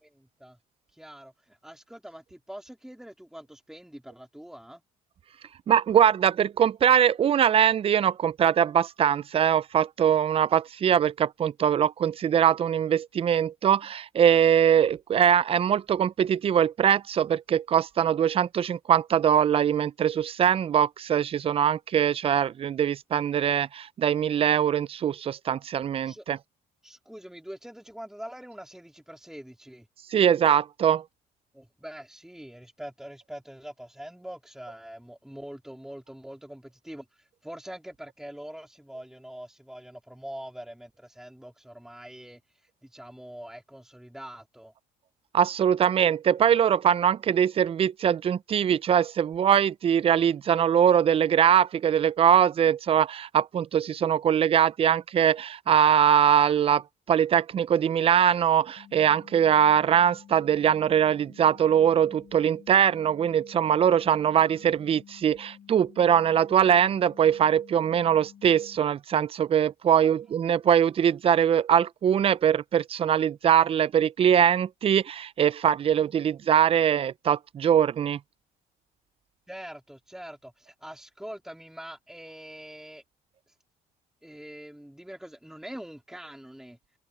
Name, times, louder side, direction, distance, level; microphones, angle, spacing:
voice 1, 0.0-0.6 0.9-4.8 26.0-26.3 26.8-29.9 31.5-44.7 69.8-70.1 79.5-83.0 83.5-83.6 84.2-86.8, equal, 5° right, 2.4 m, -44 dB
voice 2, 5.7-26.4 30.1-31.0 45.3-56.8 57.1-78.2, right 9 dB, 35° right, 0.4 m, -22 dB
sound 1, 58.8-68.8, left 8 dB, 50° left, 7.9 m, -52 dB
cardioid pair, 110°, 17 cm